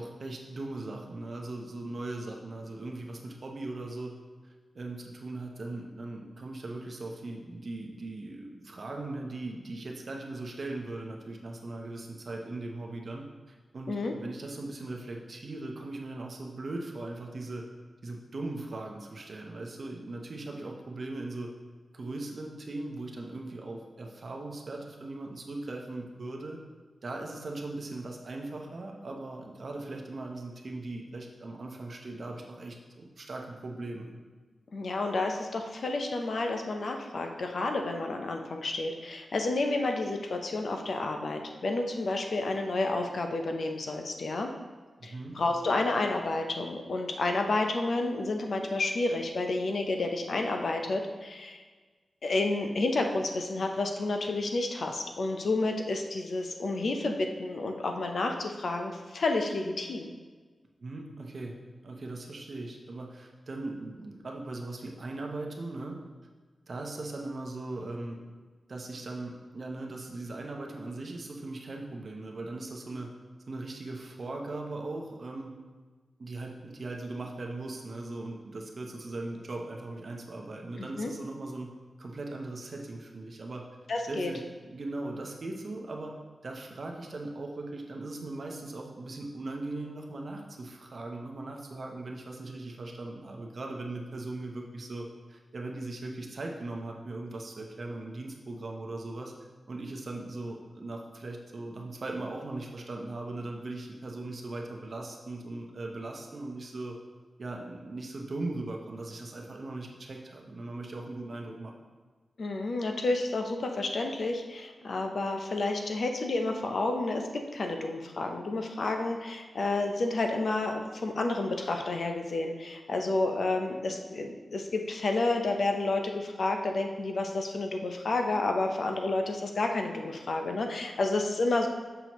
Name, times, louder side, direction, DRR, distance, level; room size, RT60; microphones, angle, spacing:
voice 1, 0.0-4.1 4.7-13.2 13.7-17.6 18.0-21.5 21.9-26.6 27.0-34.1 45.0-45.3 60.8-61.5 61.8-66.0 66.7-68.2 68.7-73.1 73.5-75.5 76.2-81.7 82.0-83.6 84.1-86.2 86.4-99.3 99.7-106.9 107.4-111.7, right 2 dB, 45° right, 1 dB, 0.8 m, -39 dB
voice 2, 34.7-44.5 45.0-51.6 52.2-60.1 80.8-81.1 83.9-84.3 112.4-131.7, left 2 dB, 55° left, 3 dB, 0.6 m, -30 dB
6.7 x 5.9 x 3.0 m, 1.4 s
wide cardioid pair, 165°, 0 cm